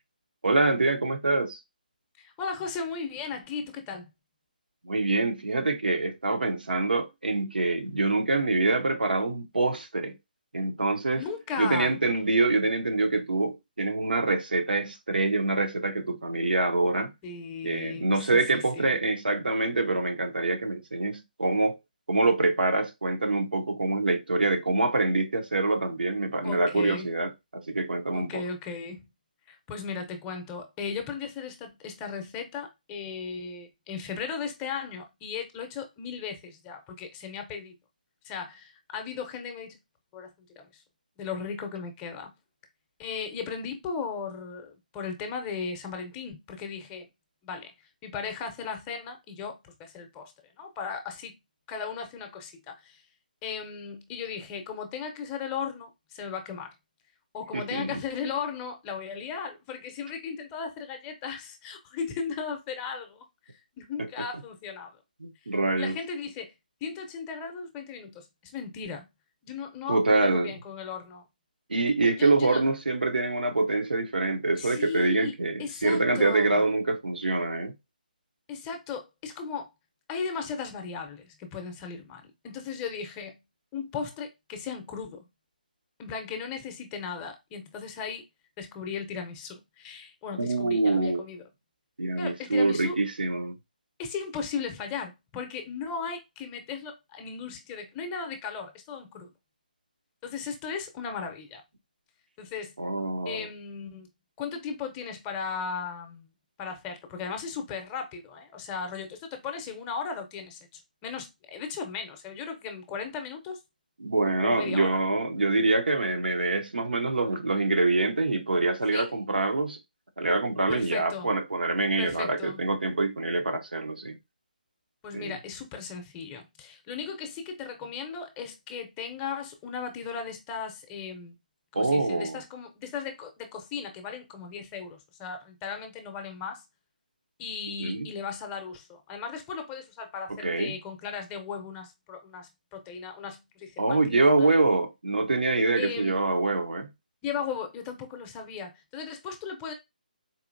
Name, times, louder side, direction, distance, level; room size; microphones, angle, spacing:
voice 1, 0.4-1.6 4.8-10.1 10.5-11.2 11.6-17.1 17.6-21.8 22.1-28.4 57.5-58.0 65.2-66.0 69.9-70.6 71.7-77.7 90.4-91.2 92.0-93.5 102.8-103.5 114.0-119.8 120.2-124.2 125.1-125.4 131.7-132.4 137.8-138.1 140.4-140.7 143.8-146.9, right 2 dB, 85° right, 0.8 m, -25 dB
voice 2, 2.2-4.1 11.2-11.9 17.2-19.0 26.4-27.1 28.1-29.1 29.5-37.7 38.2-39.8 40.1-40.8 41.2-42.3 43.0-47.1 47.4-51.3 51.7-53.0 53.4-56.7 57.3-63.2 63.8-65.0 65.8-66.5 66.8-69.1 69.4-71.2 72.0-72.6 74.6-75.3 75.6-76.7 78.5-79.7 80.1-83.4 83.7-85.3 86.0-88.2 88.6-91.4 92.2-93.0 94.0-99.3 100.2-101.6 102.4-102.7 103.3-104.1 104.4-106.3 106.6-113.6 114.4-115.0 118.9-119.1 120.7-121.3 122.0-122.6 125.0-131.3 131.7-136.6 137.4-144.0 144.4-144.5 145.8-146.1 147.2-149.7, left 6 dB, 20° left, 0.6 m, -36 dB
4.1 x 2.7 x 2.5 m
figure-of-eight pair, 150°, 5 cm